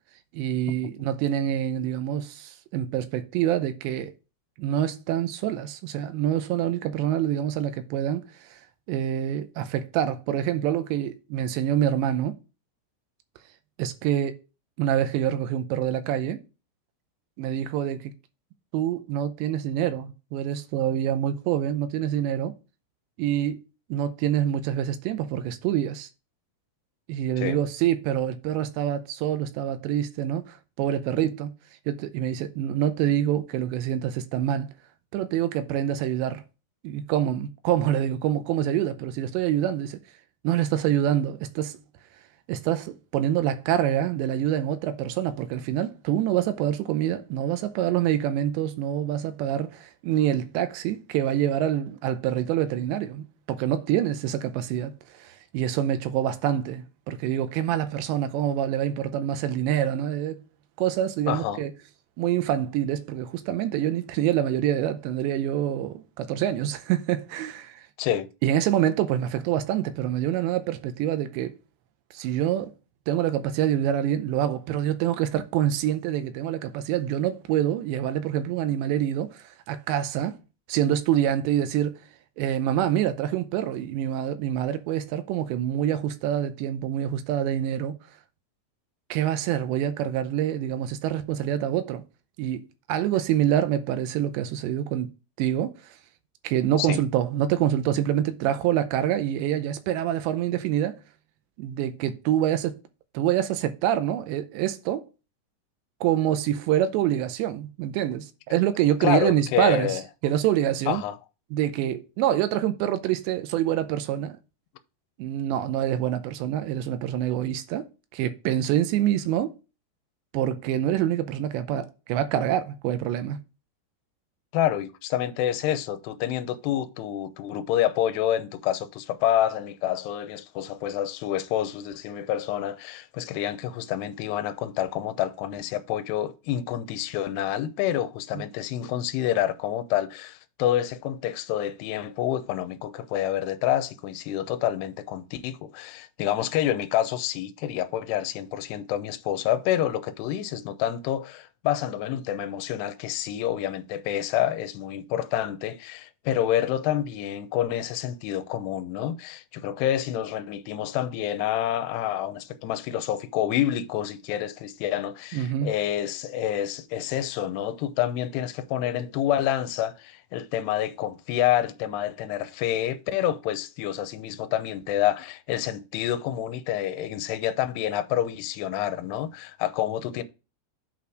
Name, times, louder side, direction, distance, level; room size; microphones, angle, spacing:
voice 1, 0.3-4.1 4.6-8.6 8.9-12.3 13.8-14.4 14.8-16.4 17.4-18.1 18.7-22.5 23.2-23.6 23.9-26.1 27.1-31.5 31.9-34.7 35.1-36.4 36.8-40.0 40.4-41.8 42.5-54.9 55.2-60.4 60.8-61.7 62.2-67.8 68.4-71.6 72.1-72.7 73.1-80.4 80.7-82.0 82.4-88.0 89.1-92.0 92.4-95.1 95.4-95.7 96.4-101.0 101.6-102.8 103.1-105.1 106.0-111.0 111.5-114.4 115.2-117.9 118.1-119.5 120.3-123.4 138.3-138.4 165.3-165.7, right 11 dB, 90° right, 2.9 m, -26 dB
voice 2, 61.3-61.6 68.0-68.3 96.8-97.0 109.0-110.0 110.9-111.2 124.5-180.2, left 11 dB, 80° left, 2.7 m, -28 dB
8.2 x 4.3 x 4.8 m
omnidirectional pair, 5.0 m